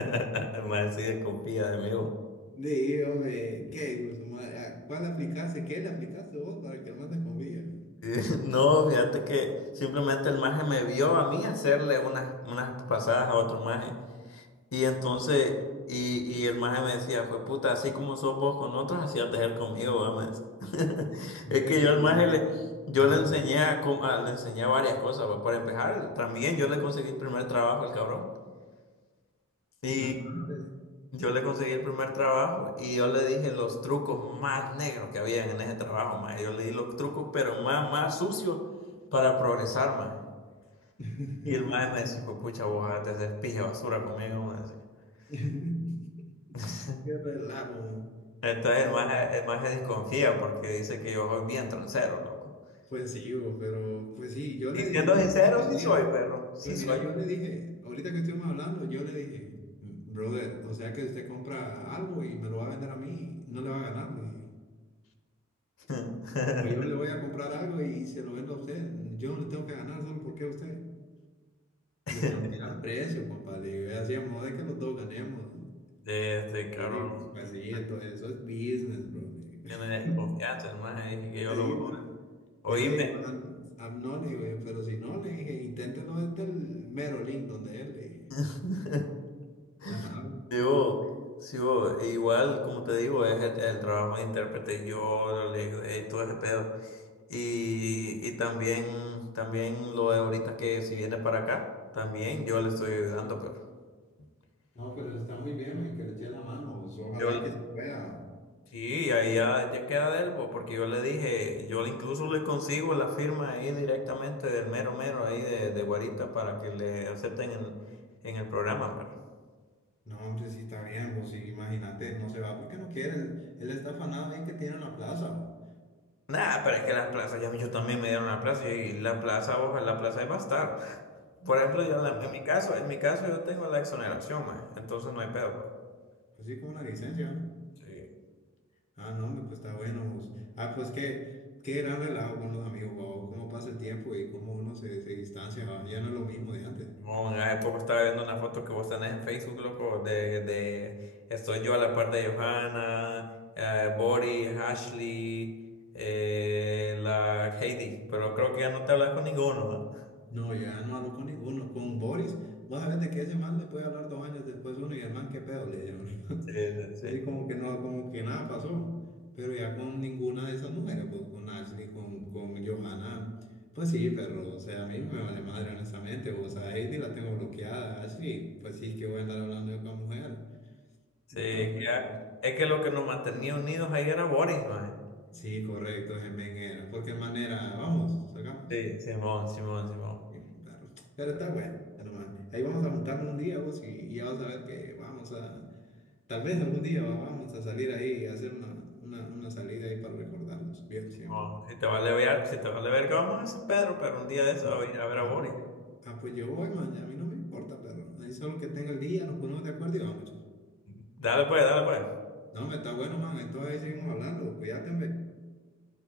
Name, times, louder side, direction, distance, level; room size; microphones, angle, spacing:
voice 1, 0.0-2.1 8.0-9.5 9.7-13.9 14.3-14.4 14.7-15.5 15.9-22.4 22.9-28.3 29.8-30.1 31.1-38.6 39.1-40.2 41.5-44.7 46.5-47.0 48.4-52.3 54.7-57.0 65.9-66.7 72.1-72.3 76.1-77.1 79.7-81.9 82.6-83.1 88.3-89.0 89.8-90.1 90.5-91.0 91.4-96.6 97.3-101.6 101.9-103.5 107.2-107.4 108.7-117.7 118.2-119.0 126.3-131.0 131.4-135.5 137.8-138.1 147.0-150.9 151.3-153.2 153.6-155.5 155.9-159.8 166.5-167.1 181.4-182.0 182.4-184.9 188.7-190.2 201.3-205.5 211.2-212.0, left 3 dB, 75° left, 0.7 m, -29 dB
voice 2, 2.5-7.9 21.4-22.6 23.0-23.3 29.9-30.8 41.0-41.8 42.7-42.8 45.3-48.2 48.8-49.2 52.9-56.0 56.6-64.5 66.6-70.9 72.1-75.7 76.8-80.2 81.5-82.2 82.7-88.3 89.9-90.4 104.7-108.3 120.1-125.5 132.1-132.3 136.4-137.5 139.0-140.3 140.6-141.4 141.6-146.9 160.3-166.7 167.0-169.0 169.3-173.5 173.7-180.4 181.3-182.2 185.3-188.8 190.3-191.7 192.0-195.7 196.3-201.5 204.6-204.8 205.2-205.8 206.0-210.4 212.5-215.1, equal, 35° left, 0.7 m, -36 dB
12.0 x 4.7 x 2.3 m
head